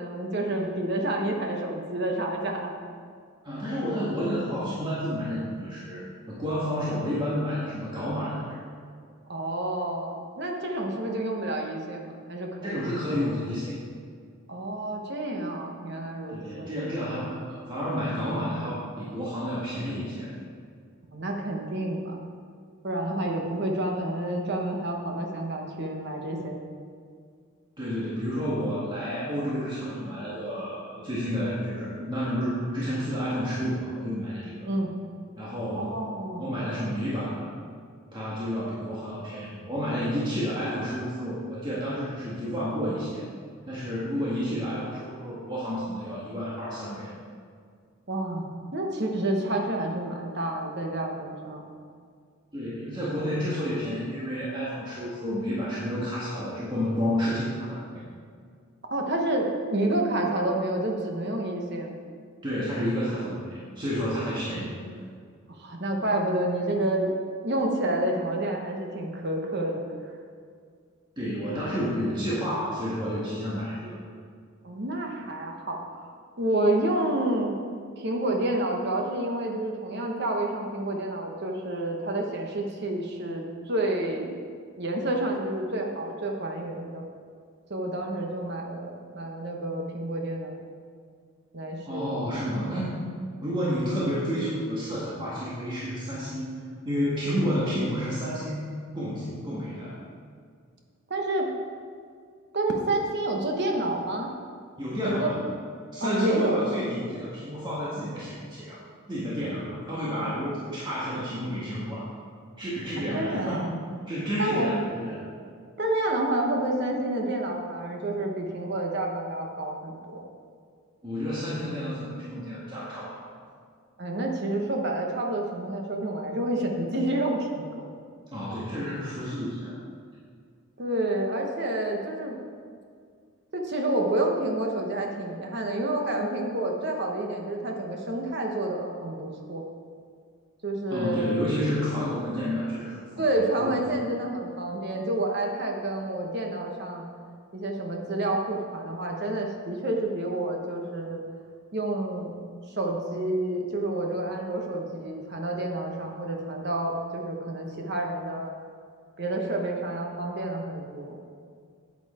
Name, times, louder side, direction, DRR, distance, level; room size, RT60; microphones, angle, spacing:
voice 1, 0.0-2.7 9.3-12.8 14.5-16.7 21.1-22.2 22.8-26.6 34.7-34.9 35.8-36.5 48.1-51.7 58.9-62.0 65.6-67.2 67.4-69.8 74.6-76.1 76.4-77.6 78.0-84.4 84.8-87.1 87.7-90.6 91.5-92.2 101.1-101.5 102.5-104.3 105.0-105.3 106.0-106.6 113.1-113.8 114.4-114.7 115.8-120.2 124.0-127.8 130.8-132.4 133.5-139.6 140.6-141.4 143.2-147.1 147.5-151.2 151.7-152.3 152.8-158.5 159.2-161.2, right 1 dB, 50° right, 1 dB, 1.1 m, -29 dB
voice 2, 3.4-6.0 6.3-8.4 12.6-13.8 16.3-20.3 27.8-34.7 35.4-36.0 36.4-37.5 38.1-43.2 43.7-47.1 52.5-58.0 62.4-64.8 71.2-74.0 91.9-93.0 93.4-96.4 96.9-98.7 98.9-100.0 104.8-105.4 105.9-108.8 109.1-112.1 112.6-113.7 114.1-115.2 121.0-123.3 128.3-129.8 140.9-143.3 143.6-143.8, equal, 20° right, -8 dB, 1.6 m, -30 dB
9.1 x 8.3 x 4.3 m, 2.1 s
head